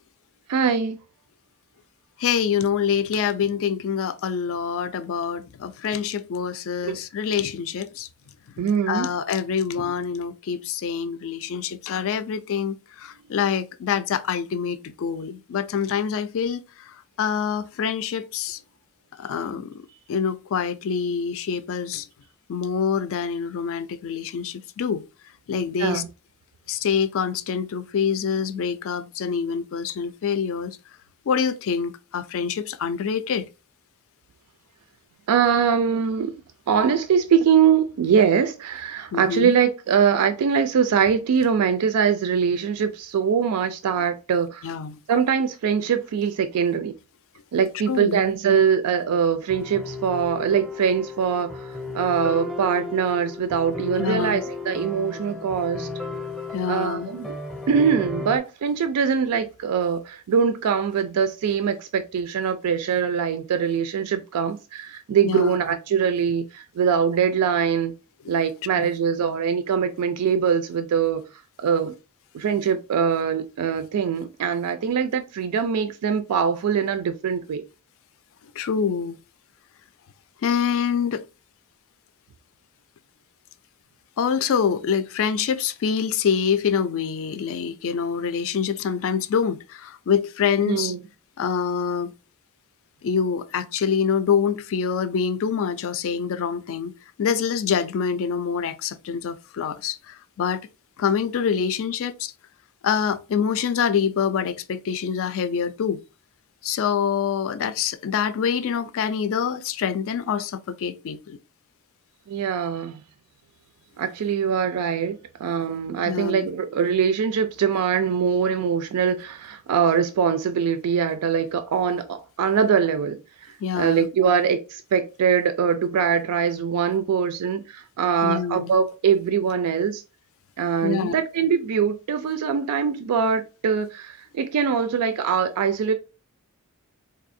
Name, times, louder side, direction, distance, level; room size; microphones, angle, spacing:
voice 1, 0.5-1.0 6.8-7.0 8.6-9.1 25.8-26.1 35.3-36.3 36.7-44.7 45.1-46.9 47.5-55.9 56.7-57.3 57.7-67.9 68.3-71.2 71.6-71.9 72.3-77.6 90.7-91.0 112.3-113.0 114.0-130.0 130.6-135.9, right 7 dB, 90° right, 0.4 m, -22 dB
voice 2, 2.2-8.1 8.6-18.6 19.2-19.8 20.1-22.1 22.5-25.0 25.5-26.0 26.7-30.8 31.3-33.5 39.1-39.5 44.6-45.0 47.9-48.2 54.0-54.4 56.5-57.1 65.2-65.6 68.3-68.4 68.8-68.9 78.6-79.2 80.4-81.2 84.2-90.9 91.4-92.1 93.0-96.9 97.2-100.6 101.0-102.3 102.8-106.0 106.6-111.4 116.1-116.5 123.6-124.1 128.2-128.7 130.8-131.1, left 7 dB, 65° left, 0.4 m, -25 dB
sound 1, 49.5-58.4, left 3 dB, ahead, 0.5 m, -34 dB
4.1 x 2.7 x 2.5 m
head